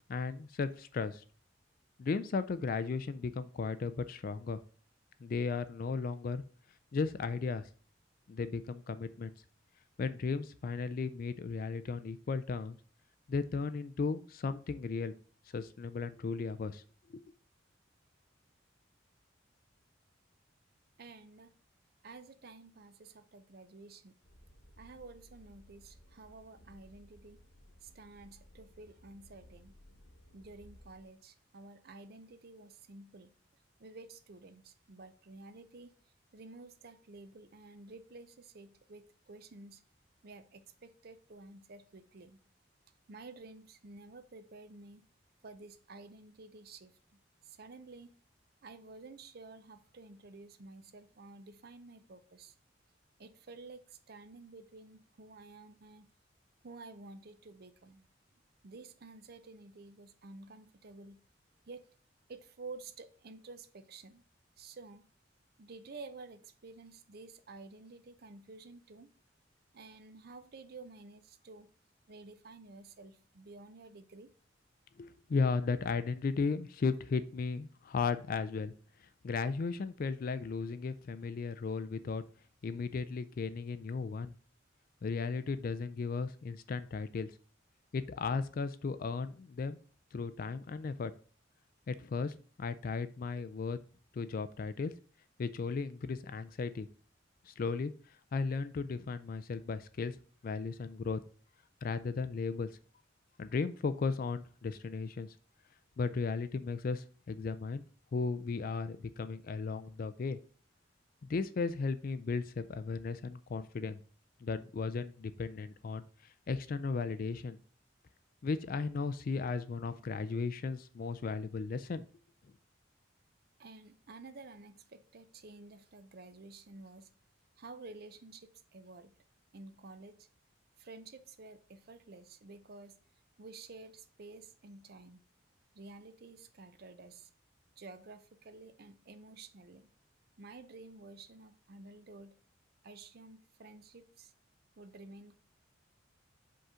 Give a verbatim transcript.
and self trust. Dreams after graduation become quieter but stronger. They are no longer just ideas, they become commitments. When dreams finally meet reality on equal terms, they turn into something real, sustainable, and truly ours. And as the time passes after graduation, I have also noticed how our identity starts to feel uncertain. During college, our identity was simple. We were students, but reality removes that label and replaces it with questions we are expected to answer quickly. My dreams never prepared me for this identity shift. Suddenly, I wasn't sure how to introduce myself or define my purpose. It felt like standing between who I am and who I wanted to become. This uncertainty was uncomfortable, yet it forced introspection. So, did you ever experience this identity confusion too? And how did you manage to redefine yourself beyond your degree? Yeah, that identity shift hit me hard as well. Graduation felt like losing a familiar role without immediately gaining a new one. Reality doesn't give us instant titles, it asks us to earn them through time and effort. At first, I tied my worth to job titles, which only increased anxiety. Slowly, I learned to define myself by skills, values, and growth rather than labels. A dream focus on destinations, but reality makes us examine who we are becoming along the way. This phase helped me build self awareness and confidence that wasn't dependent on external validation, which I now see as one of graduation's most valuable lessons. And another unexpected change after graduation was how relationships evolved. In college, friendships were effortless because we shared space and time. Reality scattered us geographically and emotionally. My dream version of adulthood assumed friendships would remain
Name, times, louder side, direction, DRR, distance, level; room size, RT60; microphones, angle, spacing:
voice 1, 0.1-1.2 2.0-4.6 5.2-6.4 6.9-7.7 8.3-9.3 10.0-12.8 13.3-15.1 15.5-16.8 17.1-17.2 75.0-78.7 79.2-82.2 82.6-84.3 85.0-87.3 87.9-89.8 90.1-91.1 91.9-93.8 94.1-94.9 95.4-96.9 97.5-97.9 98.3-100.2 100.4-101.2 101.8-102.7 103.4-105.3 106.0-107.8 108.1-110.4 111.3-114.0 114.4-116.0 116.5-117.6 118.4-122.0, left 4 dB, 50° left, 12 dB, 0.3 m, -35 dB
voice 2, 21.0-21.5 22.0-24.1 24.8-27.4 27.8-29.8 30.3-33.3 33.8-35.9 36.3-39.8 40.2-42.4 43.1-45.0 45.4-48.1 48.6-52.6 53.2-56.1 56.6-58.0 58.6-61.2 61.7-61.9 62.3-64.2 64.6-65.0 65.6-69.1 69.7-71.7 72.1-74.3 123.6-127.1 127.6-129.1 129.5-130.3 130.8-133.0 133.4-135.2 135.7-137.3 137.8-139.9 140.4-142.3 142.8-144.3 144.8-145.4, right 3 dB, 55° right, 12 dB, 0.6 m, -51 dB
sound 1, 24.2-31.0, equal, 70° left, 1.2 m, -59 dB
5.3 x 3.7 x 5.6 m, 0.42 s
head